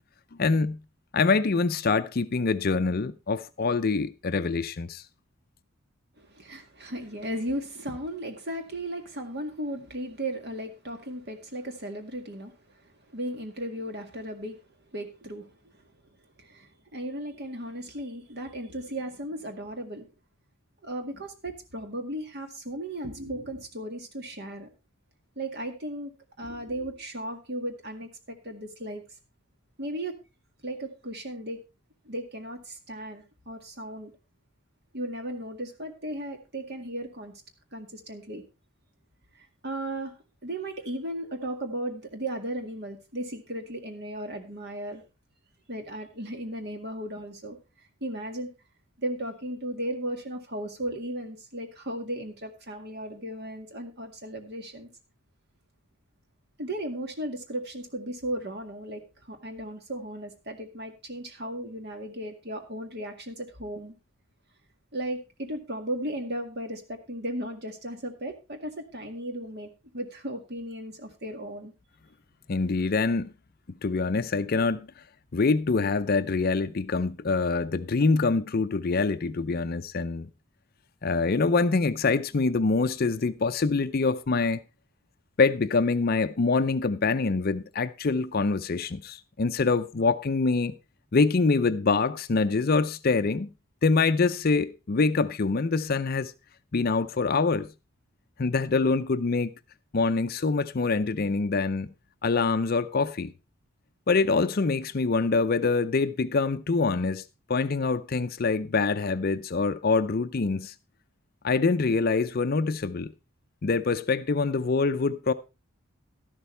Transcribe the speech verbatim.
And I might even start keeping a journal of all the revelations. Yes, you sound exactly like someone who would treat their uh, like talking pets like a celebrity, no? Being interviewed after a big breakthrough. And you know, like, and honestly, that enthusiasm is adorable. Uh, because pets probably have so many unspoken stories to share. Like, I think uh, they would shock you with unexpected dislikes. Maybe a like a cushion they they cannot stand, or sound you never notice, but they ha- they can hear const- consistently. Uh, they might even uh, talk about th- the other animals they secretly envy or admire, like at, in the neighborhood also. Imagine them talking to their version of household events, like how they interrupt family arguments or, or celebrations. Their emotional descriptions could be so raw, no, like ho- and also honest that it might change how you navigate your own reactions at home. Like it would probably end up by respecting them not just as a pet, but as a tiny roommate with opinions of their own. Indeed, and to be honest, I cannot wait to have that reality come, uh, the dream come true to reality. To be honest, and uh, you know, one thing excites me the most is the possibility of my pet becoming my morning companion with actual conversations. Instead of walking me, waking me with barks, nudges, or staring, they might just say, "Wake up, human! The sun has been out for hours." And that alone could make mornings so much more entertaining than alarms or coffee. But it also makes me wonder whether they'd become too honest, pointing out things like bad habits or odd routines I didn't realize were noticeable. Their perspective on the world would pro-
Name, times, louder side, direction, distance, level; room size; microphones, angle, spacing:
voice 1, 0.4-0.8 1.1-5.0 72.5-73.3 73.8-74.9 75.3-80.3 81.0-84.6 85.4-90.7 91.1-93.5 93.8-96.3 96.7-97.7 98.4-99.5 99.9-101.9 102.2-103.3 104.1-107.2 107.5-110.7 111.4-113.1 113.6-115.3, left 4 dB, 45° left, 0.5 m, -25 dB
voice 2, 6.2-14.6 14.9-15.5 15.7-15.8 16.4-20.1 20.8-24.7 25.4-26.1 26.4-29.0 29.8-30.2 30.6-31.6 32.0-34.1 34.9-37.3 37.7-38.4 39.3-40.1 40.4-45.0 45.7-47.6 48.0-48.5 49.0-54.9 56.6-64.0 64.9-71.7, right 1 dB, 50° right, 1.9 m, -36 dB
12.5 x 11.5 x 3.3 m
head